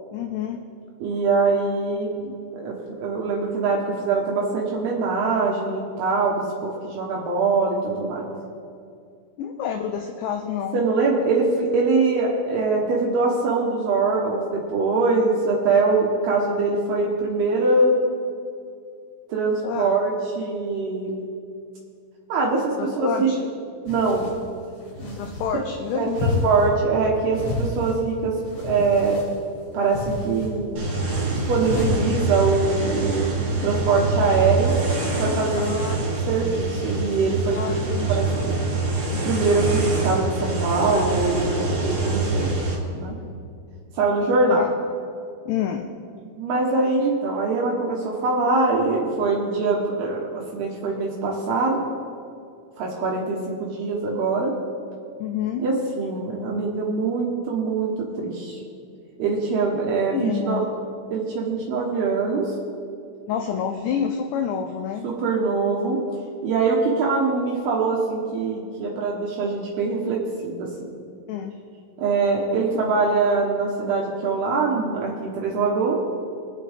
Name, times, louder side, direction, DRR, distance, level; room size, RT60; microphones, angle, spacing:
voice 1, 0.1-0.6 9.4-10.8 19.6-20.0 22.8-23.4 25.2-26.2 35.6-36.0 37.6-38.4 44.5-44.7 45.5-45.9 55.2-55.7 60.1-60.7 63.3-65.1 71.3-71.5, left 8 dB, 85° left, 4 dB, 2.5 m, -28 dB
voice 2, 1.0-8.3 10.7-17.9 19.3-21.2 22.3-23.3 23.9-24.3 25.0-25.2 25.9-28.4 28.6-29.2 29.7-30.8 31.3-33.3 33.6-34.7 35.2-35.6 36.3-37.6 38.1-38.5 39.1-42.5 42.9-43.2 44.0-44.7 46.3-51.8 52.8-54.5 55.6-58.6 59.2-60.6 61.1-62.5 65.0-66.0 66.4-70.9 72.0-76.0, right 3 dB, 70° right, -2 dB, 2.6 m, -23 dB
sound 1, 23.9-24.4 24.9-25.5 26.1-26.7 27.3-28.0 28.5-29.4 29.9-30.5 31.5-32.0, left 2 dB, 55° left, 3.2 m, -29 dB
sound 2, 30.7-42.8, right 3 dB, 85° right, 1.0 m, -25 dB
22.5 x 8.5 x 3.6 m, 2.4 s
omnidirectional pair, 5.9 m